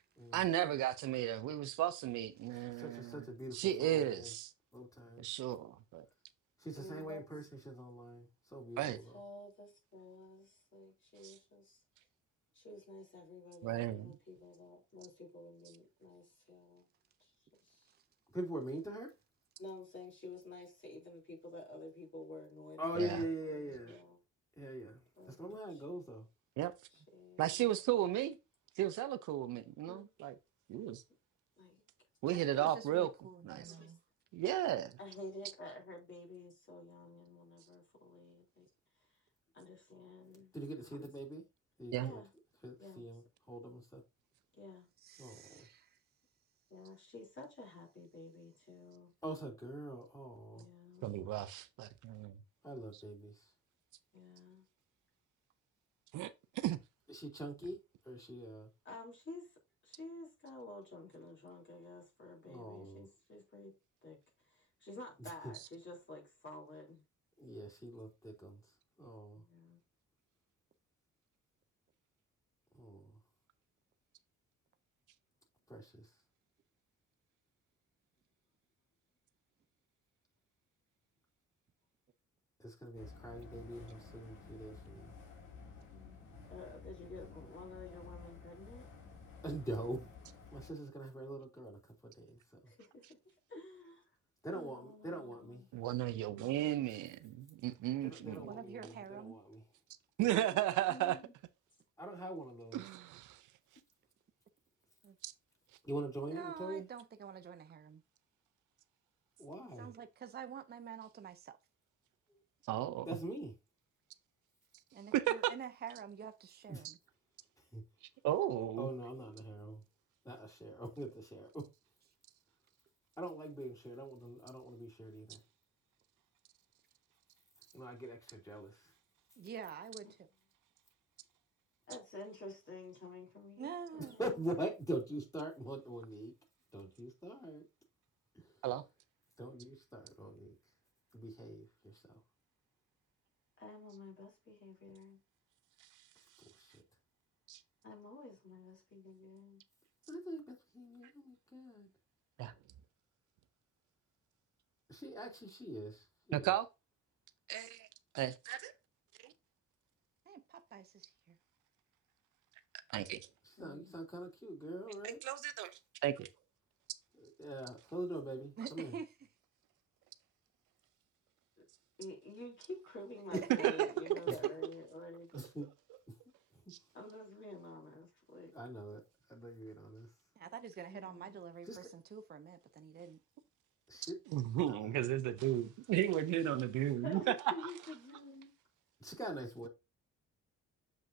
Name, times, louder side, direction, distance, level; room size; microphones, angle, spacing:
voice 1, 0.3-3.2 3.5-4.5 5.2-6.0 8.8-9.0 11.2-11.3 13.6-14.2 23.0-23.2 26.6-26.7 27.4-28.4 28.8-30.3 30.7-31.0 32.2-33.1 33.4-33.7 34.3-35.0 41.9-42.1 51.0-52.4 56.1-56.8 95.7-98.5 100.2-101.2 102.7-103.4 105.2-105.3 112.7-113.1 115.1-115.5 118.2-118.9 138.6-138.8 147.5-147.6 152.4-152.5 156.3-156.7 157.5-157.9 158.1-158.7 159.2-159.3 162.9-163.2 165.0-166.3 173.6-173.9 174.4-174.5 184.3-187.7, right 13 dB, 85° right, 0.6 m, -35 dB
voice 2, 2.5-4.3 4.7-5.3 6.6-9.2 18.3-19.1 22.8-24.0 24.6-26.3 40.5-41.4 41.8-42.2 42.6-44.0 45.2-45.7 49.2-50.7 52.6-53.5 57.1-57.8 58.0-58.7 62.4-63.1 65.2-65.5 67.4-68.6 69.0-69.4 72.7-73.2 75.7-76.1 82.6-85.1 89.4-90.1 90.5-92.7 94.4-95.6 98.0-99.6 102.0-102.8 105.8-106.9 109.4-109.9 113.1-113.5 116.7-116.9 117.7-117.8 118.8-119.8 120.2-121.7 123.2-125.4 127.7-128.9 134.2-136.3 136.7-137.6 138.3-138.5 139.4-140.5 141.1-142.0 146.2-146.3 146.6-146.8 150.1-151.9 154.9-156.5 163.4-165.2 167.2-168.9 174.2-174.4 175.3-175.7 178.5-179.0 179.3-180.1 181.6-181.9 183.9-184.1 184.7-184.8 189.0-189.7, right 1 dB, 10° left, 3.0 m, -44 dB
voice 3, 6.8-7.2 8.8-11.8 12.5-16.9 17.2-17.3 17.6-17.9 19.6-22.8 23.5-24.2 25.2-25.4 25.7-25.8 26.9-27.7 29.9-30.1 31.6-31.8 33.6-33.9 35.0-38.6 39.5-40.5 40.8-41.1 42.0-42.3 42.8-43.0 44.6-44.9 46.7-49.1 50.5-51.0 54.1-54.6 58.8-59.5 59.8-63.7 64.0-64.2 64.4-67.0 69.3-69.8 85.9-88.9 92.7-93.1 93.5-94.0 94.5-95.7 96.3-96.6 98.8-99.1 100.9-101.3 130.0-130.1 131.9-134.2 143.6-145.2 147.8-149.6 163.6-163.9 171.6-171.7 172.0-175.3 176.9-178.5 180.9-181.4 186.0-186.2 187.0-188.5, left 2 dB, 40° left, 3.3 m, -51 dB
voice 4, 32.3-34.0 45.0-46.0 98.4-99.4 105.0-105.2 106.3-108.0 109.8-111.6 114.9-117.0 129.4-130.2 133.6-134.2 160.3-161.4 168.6-169.1 173.3-173.9 180.4-183.2, right 7 dB, 35° right, 0.6 m, -48 dB
sound 1, 83.0-90.7, left 5 dB, 80° left, 2.9 m, -53 dB
7.8 x 5.0 x 2.7 m
cardioid pair, 90°, 30 cm